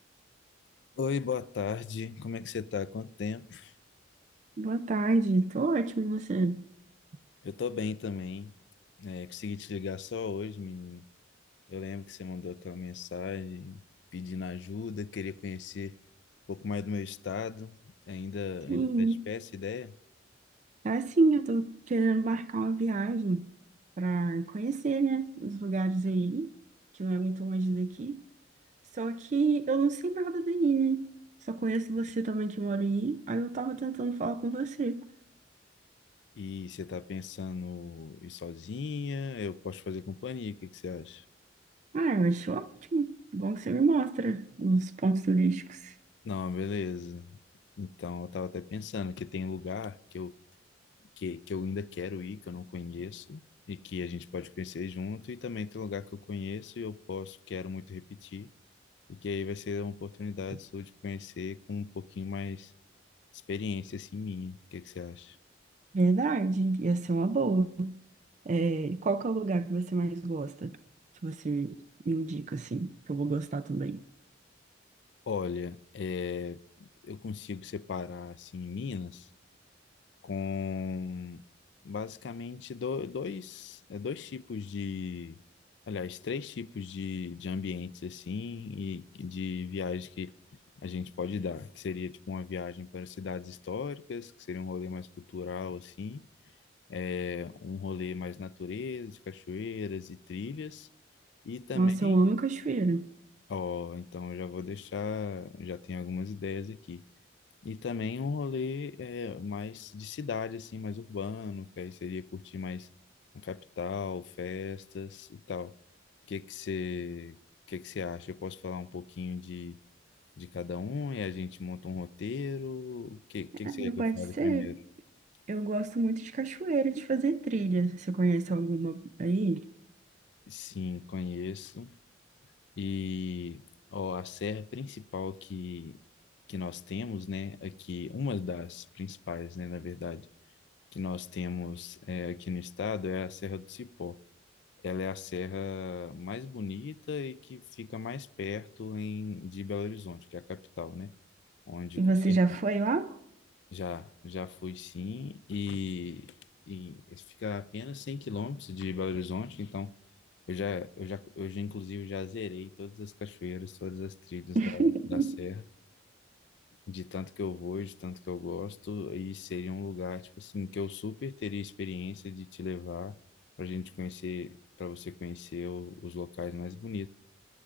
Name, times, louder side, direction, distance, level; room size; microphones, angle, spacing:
voice 1, 1.0-3.7 7.4-8.5 9.0-11.0 11.7-13.8 14.1-16.0 16.5-17.8 18.1-19.9 36.3-41.2 46.2-47.3 47.8-50.4 51.2-53.4 53.7-58.5 59.1-62.7 63.5-65.4 75.3-79.3 80.2-81.4 81.8-85.4 85.9-90.3 90.8-96.3 96.9-100.9 101.4-102.2 103.5-107.0 107.6-112.9 113.3-115.7 116.3-117.4 117.7-119.8 120.4-124.8 130.5-131.9 132.8-133.6 133.9-136.0 136.5-140.3 140.9-144.2 144.8-151.1 151.7-152.0 152.3-152.6 153.7-156.4 156.7-159.9 160.5-165.6 166.9-173.1 173.6-177.1, left 5 dB, 65° left, 0.4 m, -37 dB
voice 2, 4.6-6.6 18.7-19.2 20.8-23.5 24.0-26.5 27.0-28.2 28.9-31.1 31.4-35.0 41.9-45.9 65.9-68.0 68.5-70.8 71.2-71.7 72.1-74.0 101.7-103.1 123.6-124.7 125.5-129.7 152.0-153.2 164.6-165.4, right 3 dB, 40° right, 0.4 m, -28 dB
22.5 x 11.5 x 2.5 m
head